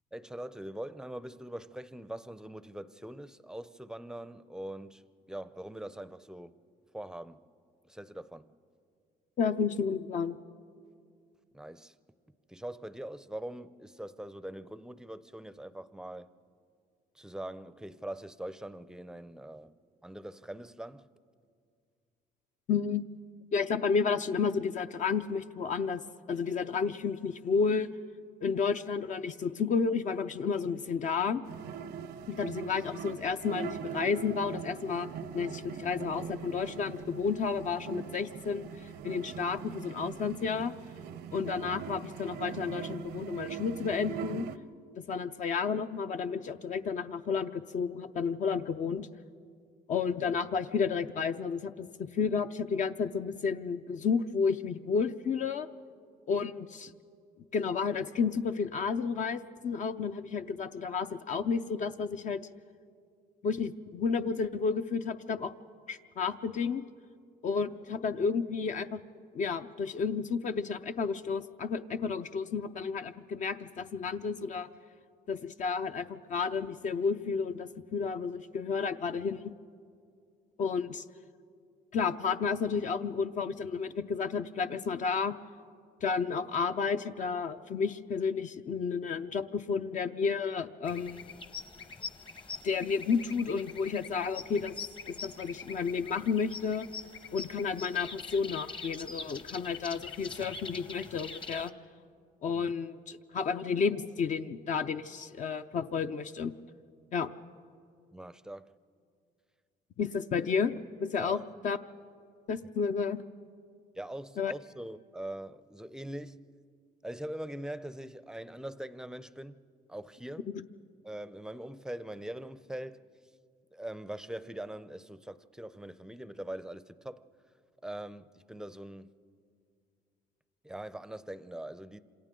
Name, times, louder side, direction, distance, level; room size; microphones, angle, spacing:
voice 1, 0.1-5.0 5.3-6.5 6.9-7.4 7.8-8.5 11.5-11.9 12.5-16.3 17.2-19.7 20.0-21.1 102.5-102.7 108.1-108.7 111.2-111.6 114.0-116.5 117.0-119.6 119.9-120.5 121.0-123.1 123.7-127.2 127.8-129.1 130.6-132.0, right 1 dB, 5° right, 0.6 m, -42 dB
voice 2, 9.4-10.4 22.7-23.1 23.5-26.0 26.3-27.9 28.4-31.4 32.3-35.1 35.3-40.7 41.3-44.5 45.1-49.1 49.9-55.7 56.3-56.9 57.5-62.4 63.4-65.5 65.9-66.8 67.4-69.0 69.3-74.7 75.3-79.5 80.6-81.0 81.9-85.3 86.0-91.2 92.6-94.7 95.1-96.9 97.3-101.7 102.4-106.5 107.1-107.3 110.0-110.7 111.0-111.8 112.5-113.2 114.4-114.5 120.5-120.6, left 5 dB, 50° left, 0.6 m, -31 dB
sound 1, 31.4-44.6, right 7 dB, 80° right, 0.8 m, -41 dB
sound 2, 90.8-101.7, left 5 dB, 30° left, 1.0 m, -44 dB
27.5 x 27.0 x 3.8 m
cardioid pair, 110°, 17 cm